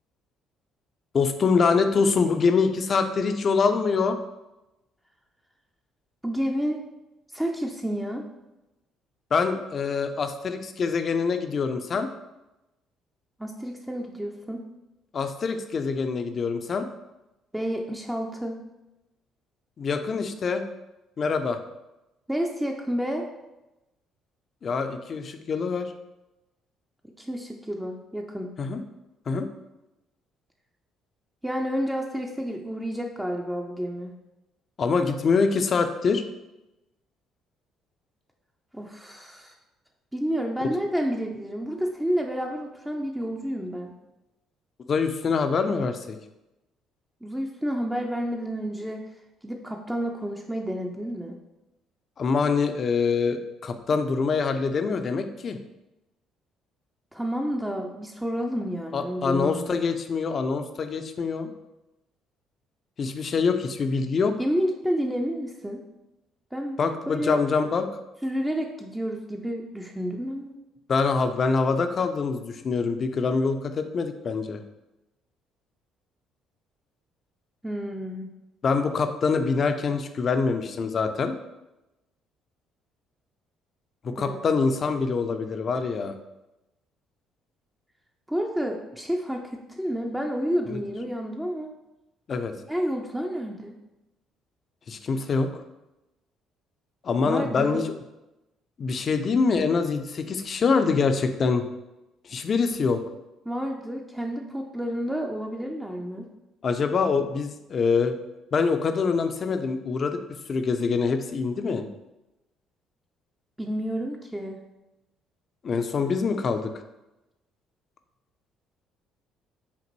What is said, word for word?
Dostum lanet olsun bu gemi iki saattir hiç yol almıyor. Bu gemi... Sen kimsin ya? Ben e, Asterix gezegenine gidiyorum sen. Asterix'e mi gidiyorsun? Asterix gezegenine gidiyorum sen. B yetmiş altı. Yakın işte. Merhaba. Neresi yakın be? Ya iki ışık yılı var. İki ışık yılı yakın. Hı hı. Hı hı. Yani önce Asterix'e uğrayacak galiba bu gemi. Ama gitmiyor iki saattir. Of. Bilmiyorum, ben nereden bilebilirim? Burada seninle beraber oturan bir yolcuyum ben. Uzay üstüne haber mi versek? Uzay üstüne haber vermeden önce gidip kaptanla konuşmayı denedin mi? Ama hani e, kaptan durmayı halledemiyor demek ki. Tamam da bir soralım yani. A- anons da geçmiyor, anons da geçmiyor. Hiçbir şey yok, hiçbir bilgi yok. Geminin gitmediğine emin misin? Ben Bak cam cam bak. Süzülerek gidiyoruz gibi düşündüm ben. Ben, ben havada kaldığımızı düşünüyorum. Bir gram yol kat etmedik bence. Hmm. Ben bu kaptana binerken hiç güvenmemiştim zaten. Bu kaptan insan bile olabilir var ya. Bu arada bir şey fark ettin mi? Ben uyuyordum, evet. Yeni uyandım ama. Evet. Diğer yolcular nerede? Hiç kimse yok. Aman ben hiç... Bir şey diyeyim mi? En az yedi sekiz kişi vardı gerçekten. Hiçbirisi yok. Vardı. Kendi potlarında olabilirler mi? Acaba o biz... E, ben o kadar önemsemedim. Uğradık bir sürü gezegene. Hepsi indi mi? Bilmiyorum ki. En son biz mi kaldık?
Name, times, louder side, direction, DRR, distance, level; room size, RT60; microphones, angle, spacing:
voice 1, 1.1-4.2 9.3-12.1 15.1-16.9 19.8-20.6 21.2-21.6 24.6-25.9 28.6-28.8 29.3-29.5 34.8-36.2 40.6-40.7 44.9-46.2 52.2-55.6 58.9-61.5 63.0-64.3 66.8-67.9 70.9-74.6 78.6-81.3 84.0-86.2 90.7-90.8 92.3-92.5 94.9-95.5 97.0-97.9 98.8-101.6 102.3-103.0 106.6-108.2 108.5-110.2 110.5-111.9 115.6-116.7, left 5 dB, 50° left, 8 dB, 0.4 m, -25 dB
voice 2, 6.2-6.8 7.3-8.2 13.4-14.6 17.5-18.6 22.3-23.3 27.2-28.5 31.4-34.1 38.7-39.5 40.1-43.9 47.2-49.1 49.4-51.4 57.1-59.8 64.4-65.8 66.5-66.8 67.1-67.4 68.2-70.5 77.6-78.3 84.2-84.4 88.3-91.7 92.7-93.8 97.2-97.8 103.5-106.3 113.6-114.6, equal, 10° right, 1 dB, 0.5 m, -30 dB
5.1 x 2.6 x 3.0 m, 0.97 s
supercardioid pair, 60°, 0 cm